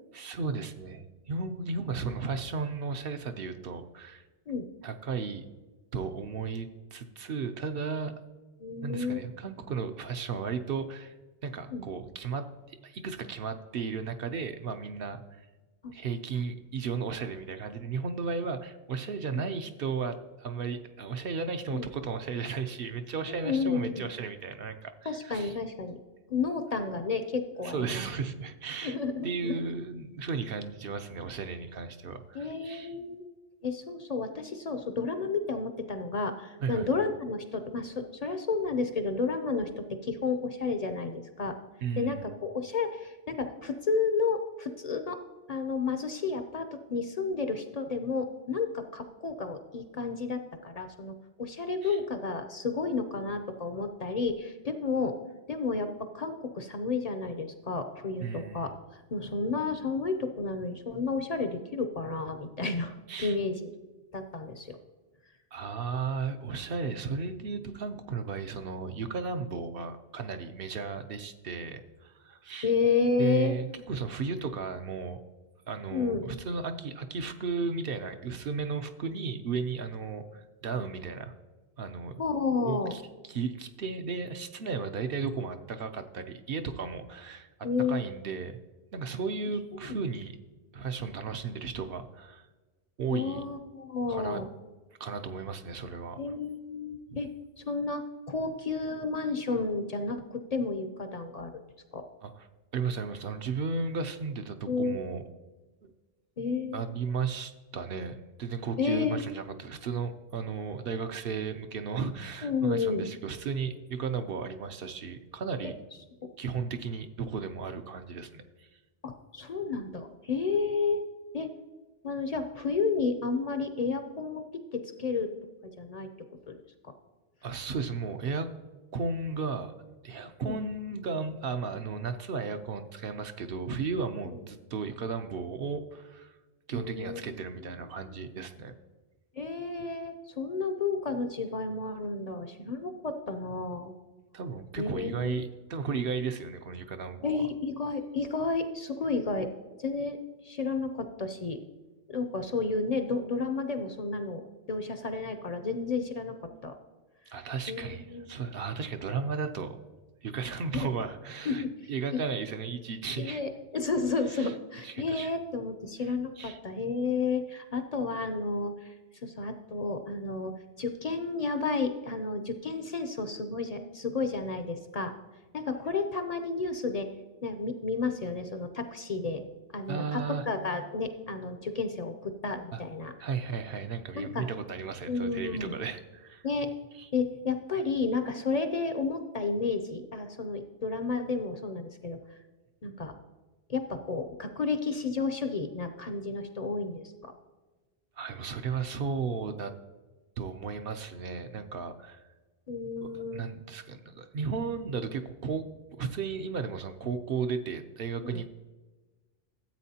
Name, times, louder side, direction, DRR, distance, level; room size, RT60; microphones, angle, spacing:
voice 1, 0.1-4.2 4.8-5.5 5.9-8.1 8.8-11.1 11.4-15.4 15.9-25.5 27.6-29.0 29.2-32.9 36.6-36.9 41.8-42.3 51.8-52.0 58.2-58.7 63.1-63.4 65.5-72.7 73.2-75.2 75.7-81.3 81.8-82.2 82.6-83.0 83.3-87.5 87.9-88.6 88.9-90.3 90.7-92.5 93.0-93.4 94.1-94.4 95.0-96.2 97.1-97.2 102.2-102.5 102.7-105.2 106.7-115.8 116.4-118.8 127.4-128.5 128.9-129.7 130.0-136.3 136.7-138.7 144.3-147.4 157.3-159.8 160.2-163.4 164.3-164.5 164.8-165.3 166.4-166.6 179.9-180.5 182.7-182.8 183.2-186.5 187.0-187.1 198.2-199.7 200.4-202.2 203.0-205.6 206.0-208.5, right 5 dB, 60° right, 8 dB, 0.8 m, -35 dB
voice 2, 8.6-9.2 11.7-11.9 15.8-15.9 19.3-19.4 21.7-21.9 23.3-24.1 25.1-26.0 26.3-28.0 28.8-29.5 32.3-33.2 33.6-41.5 42.0-45.2 45.5-55.1 55.5-62.9 63.2-63.7 64.1-64.8 72.6-73.5 75.9-76.3 82.2-82.9 87.6-88.0 89.8-90.0 93.1-94.5 96.2-97.3 97.6-101.5 101.9-102.0 104.7-105.0 106.4-106.8 108.8-109.2 112.4-113.1 115.6-115.7 119.0-121.0 121.3-121.5 122.0-124.4 124.7-125.3 125.8-126.1 126.5-126.6 130.4-130.6 134.3-134.4 136.7-137.2 137.6-137.8 139.4-143.9 144.8-145.4 147.2-149.5 149.8-151.6 152.1-156.4 156.6-156.7 157.7-158.3 160.7-160.9 161.5-161.7 163.2-168.9 169.2-175.1 175.5-177.1 177.4-179.4 179.7-183.1 184.1-184.5 185.1-185.7 186.4-186.7 187.1-192.2 192.8-193.1 193.7-197.3 202.7-203.4 208.2-208.4, left 4 dB, 45° left, 7 dB, 0.5 m, -31 dB
13.5 x 8.0 x 2.8 m, 1.2 s
omnidirectional pair, 1.2 m